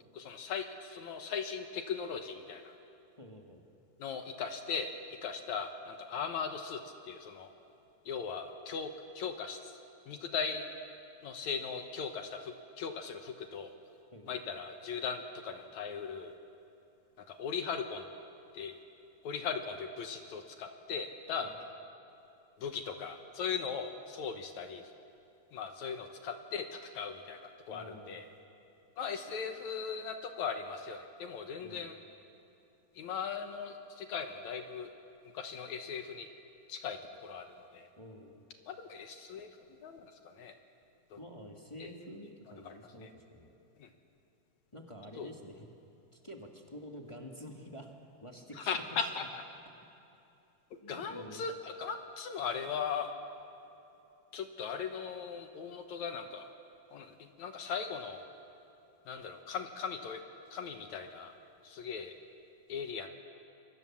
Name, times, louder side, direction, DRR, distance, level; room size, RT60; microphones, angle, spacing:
voice 1, 0.2-2.7 4.0-4.9 5.2-7.5 8.1-9.8 10.1-10.7 11.2-13.7 14.3-16.3 17.3-18.0 18.5-18.8 19.2-21.5 22.6-24.9 25.5-28.3 29.0-31.9 33.0-34.9 35.3-36.3 36.7-37.9 38.7-40.5 41.1-41.2 42.6-42.7 43.0-43.1 43.8-43.9 45.2-45.3 48.6-49.4 50.9-53.1 54.3-56.5 56.9-58.2 59.1-60.2 60.5-61.3 61.6-62.2 62.7-63.1, left 6 dB, 70° left, 6 dB, 2.3 m, -38 dB
voice 2, 3.2-3.6 14.1-14.4 21.4-21.7 27.7-28.2 31.6-31.9 38.0-38.4 41.2-43.5 44.7-45.7 46.1-47.9 48.2-49.1 50.8-51.4, equal, 20° left, 1 dB, 0.9 m, -49 dB
27.5 x 24.0 x 7.3 m, 2.8 s
omnidirectional pair, 3.7 m